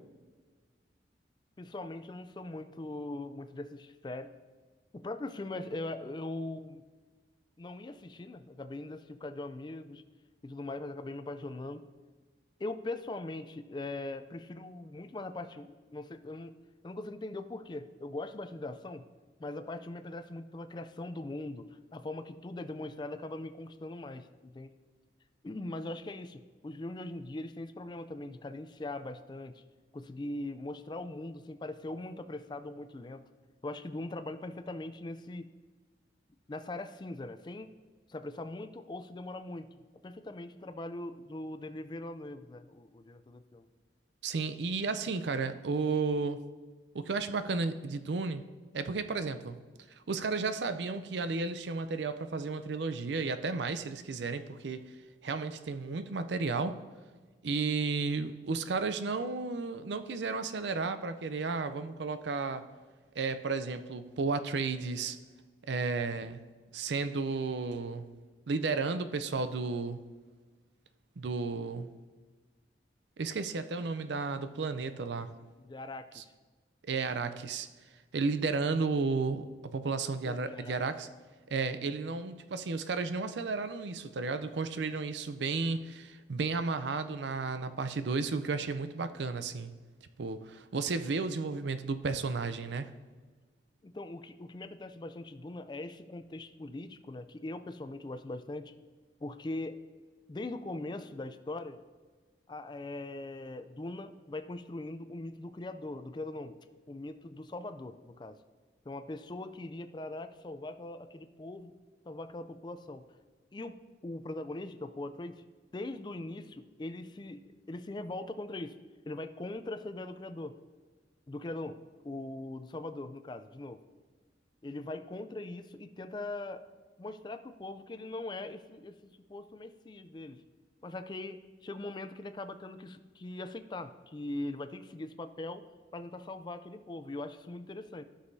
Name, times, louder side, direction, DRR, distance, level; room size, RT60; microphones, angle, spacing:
voice 1, 1.6-4.3 4.9-6.8 7.6-10.0 10.4-11.9 12.6-16.5 16.8-19.0 19.4-24.7 25.4-29.6 29.9-33.2 33.6-35.5 36.5-37.7 38.1-39.7 40.0-43.7 75.6-76.2 80.2-80.8 93.8-98.7 99.2-99.8 100.3-101.8 102.5-106.6 106.9-108.4 108.9-111.7 112.1-113.0 113.5-113.8 114.0-115.4 115.7-118.8 119.0-120.6 121.3-121.8 122.0-123.8 124.6-126.6 127.0-130.4 130.8-135.6 135.9-138.0, left 2 dB, 25° left, 10 dB, 0.3 m, -41 dB
voice 2, 44.2-46.4 46.9-48.4 48.7-49.6 50.1-54.8 55.2-56.8 57.4-62.6 63.2-65.2 65.7-66.4 66.7-68.1 68.5-70.0 71.2-71.9 73.2-75.4 76.2-76.3 76.9-77.7 78.1-79.5 79.7-81.1 81.5-89.8 90.2-92.9, right 4 dB, 75° right, 11 dB, 0.5 m, -33 dB
12.5 x 6.4 x 2.7 m, 1.4 s
head